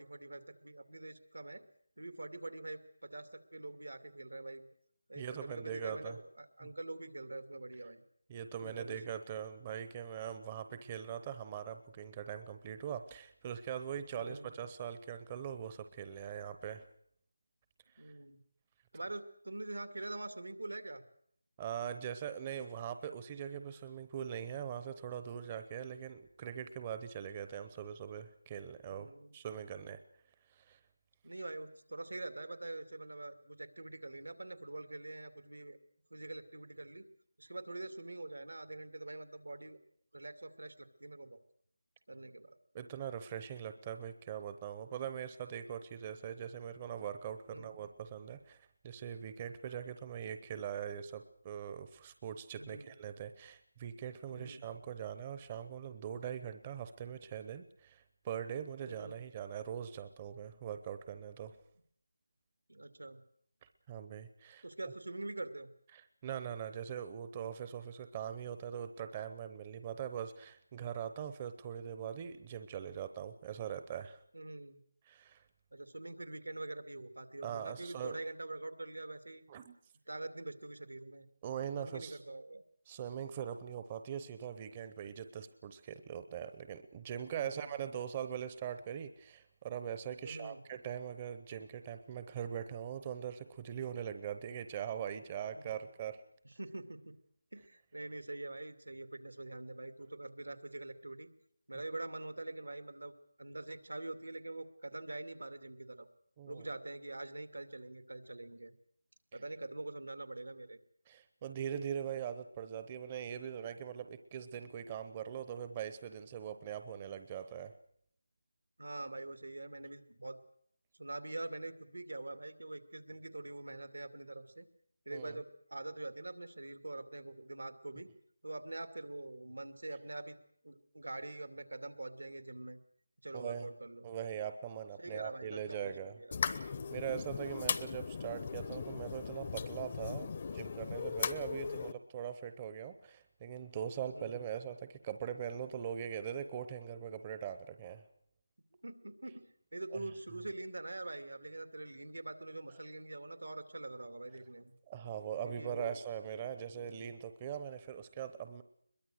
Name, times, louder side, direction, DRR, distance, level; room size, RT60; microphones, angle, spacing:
voice 1, 0.0-1.6 2.0-4.7 5.1-8.0 8.6-9.0 10.7-10.8 14.1-14.5 18.0-18.4 18.9-21.0 28.8-29.4 31.2-35.8 36.1-37.0 37.4-39.8 40.1-41.4 42.1-42.6 47.5-47.8 52.6-52.9 54.3-54.6 58.9-59.2 62.7-63.2 64.6-65.7 74.3-74.8 75.7-79.4 80.1-81.3 81.7-82.6 87.4-87.7 90.2-90.6 95.5-95.7 96.4-97.1 97.5-101.3 101.7-103.1 103.4-106.1 106.5-108.7 109.3-110.8 118.8-120.4 121.0-124.7 125.1-128.1 128.4-130.4 130.6-132.8 133.2-134.1 135.0-136.4 137.5-137.8 141.6-142.0 144.0-144.4 148.8-154.8 155.4-156.0 156.7-157.1, right 2 dB, 85° right, 9 dB, 2.5 m, -44 dB
voice 2, 5.2-6.2 8.3-16.8 21.6-30.0 30.5-30.8 42.7-61.5 63.9-64.6 65.9-74.2 75.1-75.4 77.4-78.2 79.5-79.8 81.4-82.2 82.9-96.2 106.4-106.6 111.1-117.7 125.1-125.4 133.3-133.7 134.0-136.2 136.5-148.0 149.9-150.0 154.9-158.6, right 8 dB, 20° right, 10 dB, 0.8 m, -42 dB
sound 1, 136.3-141.9, left 5 dB, 35° left, 0.8 m, -38 dB
22.5 x 22.0 x 6.4 m, 0.67 s
figure-of-eight pair, 165°, 0 cm